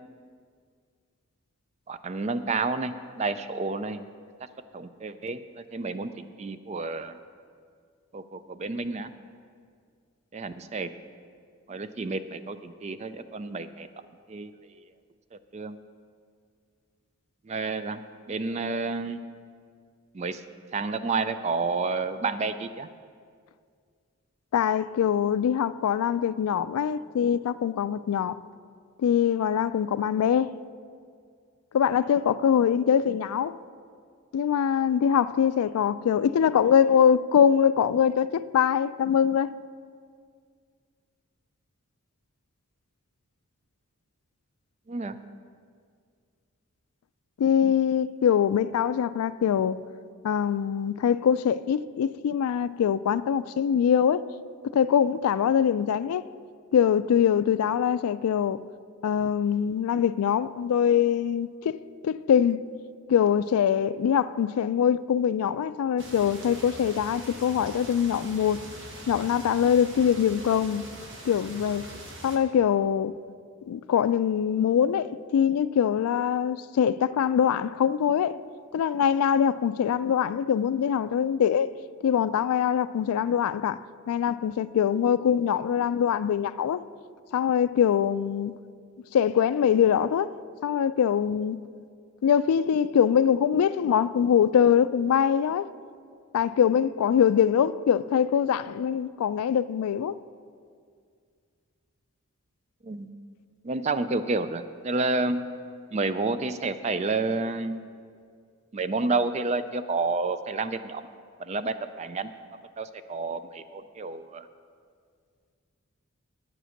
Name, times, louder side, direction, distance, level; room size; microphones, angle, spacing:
voice 1, 1.9-4.0 4.4-4.5 4.7-7.2 8.1-9.1 10.3-10.9 11.7-13.9 14.3-14.5 15.3-15.8 17.5-18.0 18.3-19.2 20.1-20.4 20.7-22.9 33.1-33.2 44.9-45.2 102.8-103.1 103.6-105.5 105.9-107.8 108.7-111.0 111.4-112.3 112.8-114.5, right 3 dB, 30° right, 0.3 m, -30 dB
voice 2, 24.5-28.4 29.0-30.5 31.7-33.6 34.3-39.5 47.4-49.8 50.2-54.3 54.6-56.2 56.7-58.6 59.0-62.6 63.1-68.6 69.1-70.9 71.3-71.9 72.2-73.2 73.7-78.4 78.7-81.7 82.0-86.8 87.3-88.6 89.1-90.3 90.6-91.6 92.2-95.7 96.3-100.2, left 8 dB, 80° left, 0.3 m, -23 dB
sound 1, 66.0-72.4, right 2 dB, 50° right, 1.4 m, -43 dB
9.6 x 7.7 x 6.5 m
head